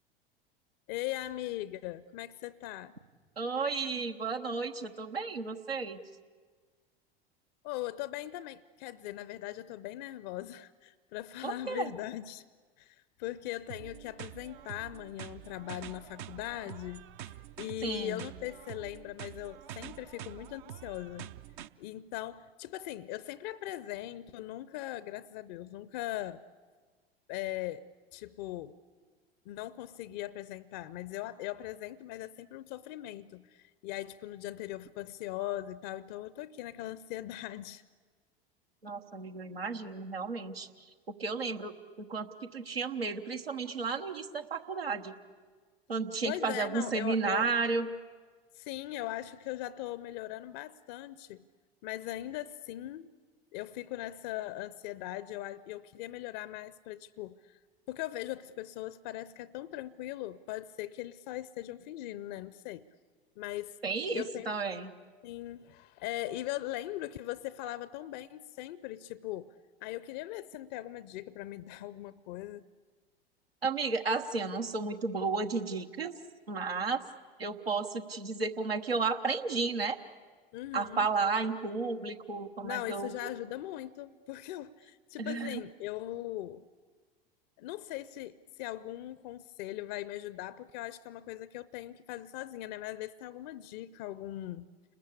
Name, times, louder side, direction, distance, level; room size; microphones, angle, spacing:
voice 1, 0.9-3.0 7.6-12.4 12.8-17.1 17.6-21.3 21.8-26.4 27.3-28.8 29.5-37.8 46.2-47.5 48.5-51.5 51.8-53.1 53.5-57.6 57.9-62.9 63.4-63.8 64.1-64.5 65.2-69.5 69.8-72.6 80.5-81.1 82.6-86.7 87.6-94.7, left 14 dB, 50° left, 0.7 m, -40 dB
voice 2, 3.4-6.0 11.4-11.9 17.8-18.2 38.8-40.7 41.1-45.2 45.9-47.9 63.8-64.9 73.6-76.2 76.5-77.0 77.4-80.0 80.7-83.1 85.2-85.6, right 4 dB, 85° right, 1.3 m, -33 dB
sound 1, 13.7-21.7, right 11 dB, 55° right, 0.8 m, -47 dB
30.0 x 20.5 x 8.4 m
figure-of-eight pair, 80°, 29 cm